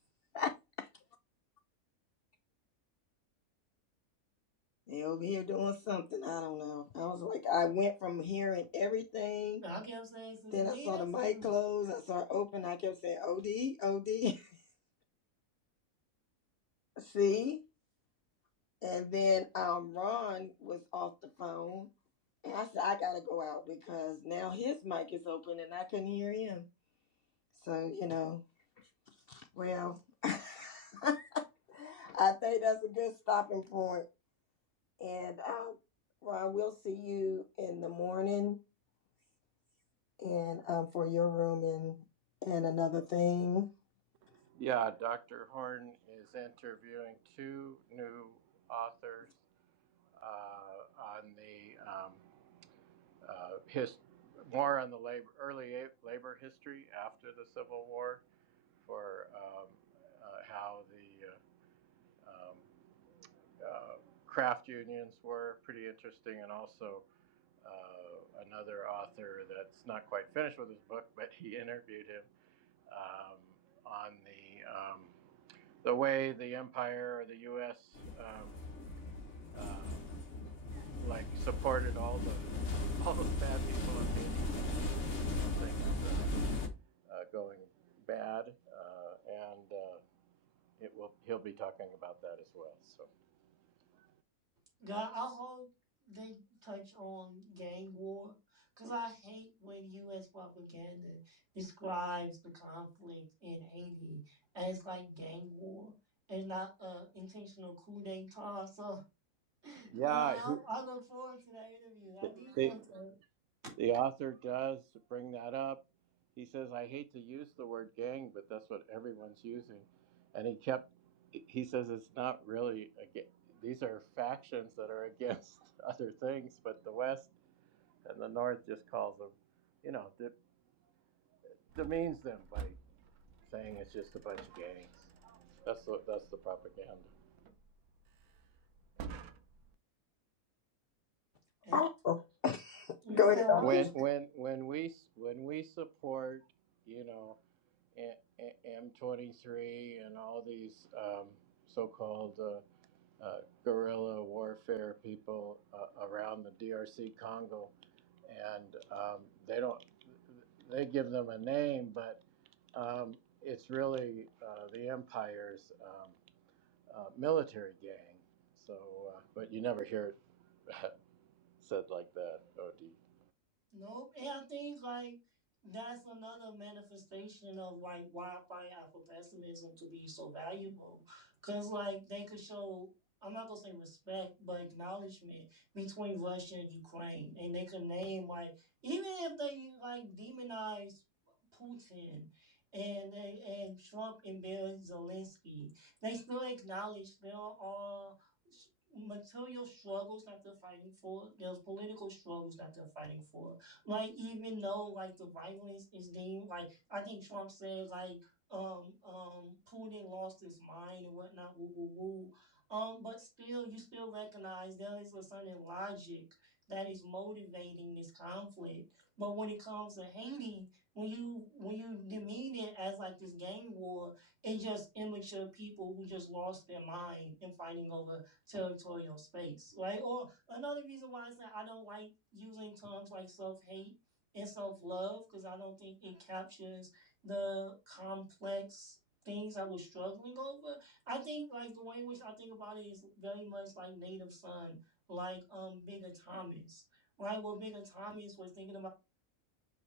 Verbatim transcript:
They over here doing something. I don't know. I was like, I went from hearing everything. I kept saying, then I saw the mic close. I saw it open. I kept saying, O D, O D. See? And then um, Ron was off the phone. And I said, I got to go out because now his mic is open and I couldn't hear him. So, you know, well, I think that's a good stopping point. And uh, Ron, we'll see you in the morning and um, for your room and, and another thing. Yeah, Doctor Horn is interviewing two new authors uh, on the um, uh, his more on the labor, early labor history after the Civil War, for um, uh, how the uh, um, uh, craft unions were pretty interesting, and also uh, another author that's not quite finished with his book, but he interviewed him um, on the um, the way the empire or the U S um, uh, like supported all the all the bad people and things uh, going bad, uh, and uh, it will he'll be talking about that as well. So. God, I hope they touch on gang war, because I hate when U S propaganda describes the conflict in Haiti as like gang war and not uh, intentional coup d'etat. So, yeah, I, I look forward to that interview. I do the, to... the author does bring that up. He says, I hate to use the word gang, but that's what everyone's using. And he kept, he says it's not really a gang. These are factions that are against other things, but the West and the North just calls them, you know, de- demeans them by saying it's just a bunch of gangs. That's the, that's the propaganda. Oh. Go ahead. When when when we when we support, you know, M twenty-three and all these um, so-called uh, Uh, guerrilla warfare people uh, around the D R C Congo, and um, they don't, they give them a name, but um, it's really uh, the empire's um, uh, military gang. So, uh, but you never hear it said like that, O D. Nope, and I think like that's another manifestation of like why I find Afro-pessimism to be so valuable, because like they could show, I'm not gonna say respect, but acknowledgement between Russia and Ukraine, and they could name like, even if they like demonize Putin and they and Trump embarrass Zelensky, they still acknowledge there are material struggles that they're fighting for. There's political struggles that they're fighting for. Like even though like the violence is deemed like, I think Trump said like um um Putin lost his mind and whatnot, woo woo woo. Um, but still, you still recognize there is a certain logic that is motivating this conflict. But when it comes to Haiti, when you when you demean it as like this gang war, it's just immature people who just lost their mind in fighting over territorial space, right? Or another reason why I say I don't like using terms like self-hate and self-love, because I don't think it captures the complex things I was struggling over. I think like the way in which I think about it is very much like Native Son, like um Bigger Thomas, right? Well, Bigger Thomas was thinking about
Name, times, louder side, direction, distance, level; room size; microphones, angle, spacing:
voice 1, 0.3-0.9 4.9-9.6 10.5-14.5 17.0-17.6 18.8-21.1 21.4-21.9 22.4-26.6 27.6-28.4 29.3-34.0 35.0-35.8 36.2-38.6 40.2-42.0 42.4-43.7 141.7-142.2 142.4-143.9, left 7 dB, 80° left, 0.5 m, -34 dB
voice 2, 9.6-11.5 94.8-95.7 96.0-105.9 106.3-109.0 109.6-113.1 141.6-141.8 143.0-143.8 173.7-175.2 175.6-182.9 183.2-191.0 191.5-216.2 216.7-218.8 219.2-220.7 220.9-233.9 234.3-239.0 239.2-244.8 245.1-246.8 247.2-248.9, right 1 dB, 50° right, 3.2 m, -44 dB
voice 3, 44.5-48.4 48.7-49.3 50.1-58.2 58.9-59.7 59.9-61.4 62.3-67.0 67.6-72.2 72.9-73.5 73.8-78.5 79.5-80.0 80.7-82.5 83.0-84.5 84.7-84.9 85.6-86.3 87.1-87.7 88.1-90.0 90.8-93.1 94.0-94.1 109.9-110.6 112.2-112.8 113.8-114.8 115.1-115.8 116.4-119.8 120.3-120.8 121.3-127.2 128.0-129.3 129.8-130.3 131.4-132.7 133.5-137.1 143.6-146.4 146.9-147.3 148.0-151.4 151.7-152.6 153.2-157.7 158.2-162.1 162.7-166.1 166.9-168.2 168.7-170.1 170.6-170.9 171.6-173.0, right 10 dB, 70° right, 0.9 m, -40 dB
sound 1, 77.9-86.7, left 1 dB, 55° left, 1.4 m, -36 dB
Car Trunk, 131.7-139.7, right 6 dB, 85° right, 1.2 m, -51 dB
6.6 x 5.1 x 3.2 m
omnidirectional pair, 1.5 m